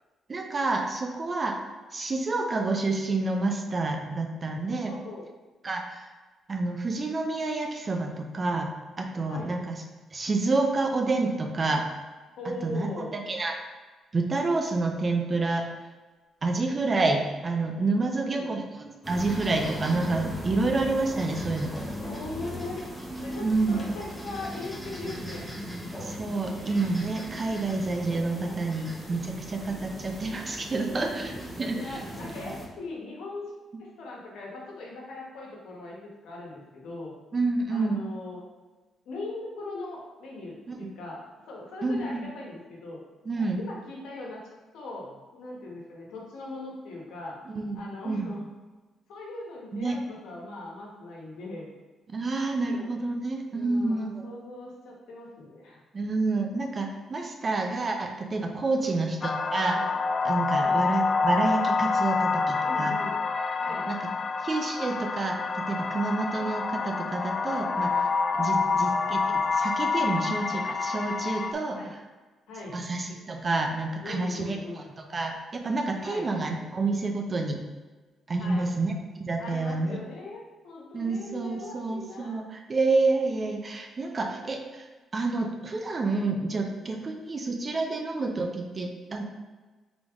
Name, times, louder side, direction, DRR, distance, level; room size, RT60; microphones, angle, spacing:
voice 1, 0.3-1.6 1.9-4.9 5.6-6.1 6.5-8.7 9.0-9.8 10.1-11.9 12.6-13.6 14.1-15.6 16.4-21.8 23.4-23.9 26.0-32.0 37.3-38.0 40.7-40.8 41.8-42.3 43.3-43.6 47.6-48.3 49.7-50.0 52.1-54.3 55.9-59.8 60.2-63.0 63.9-64.0 64.4-68.1 68.3-71.8 72.7-74.6 75.1-77.6 78.3-78.9 79.2-80.0 80.9-84.9 85.1-89.2, right 3 dB, 35° right, 3 dB, 0.6 m, -28 dB
voice 2, 4.9-5.3 9.3-9.5 12.4-13.2 18.1-18.6 22.0-22.8 23.2-25.5 30.8-31.4 31.7-37.2 37.7-38.4 39.0-43.0 43.4-44.4 44.7-47.4 47.7-48.5 49.1-51.7 52.6-52.9 53.5-55.8 58.7-59.0 60.5-60.8 62.6-63.2 63.6-63.9 68.4-68.9 71.7-72.0 72.5-72.8 74.0-74.9 76.0-76.3 78.4-78.7 79.4-82.4, left 2 dB, 80° left, -2 dB, 1.1 m, -40 dB
sound 1, 19.0-32.7, equal, ahead, 0.8 m, -38 dB
sound 2, 59.2-71.5, left 4 dB, 40° left, 0.3 m, -27 dB
3.9 x 3.4 x 3.5 m, 1.3 s
cardioid pair, 90°, 0 cm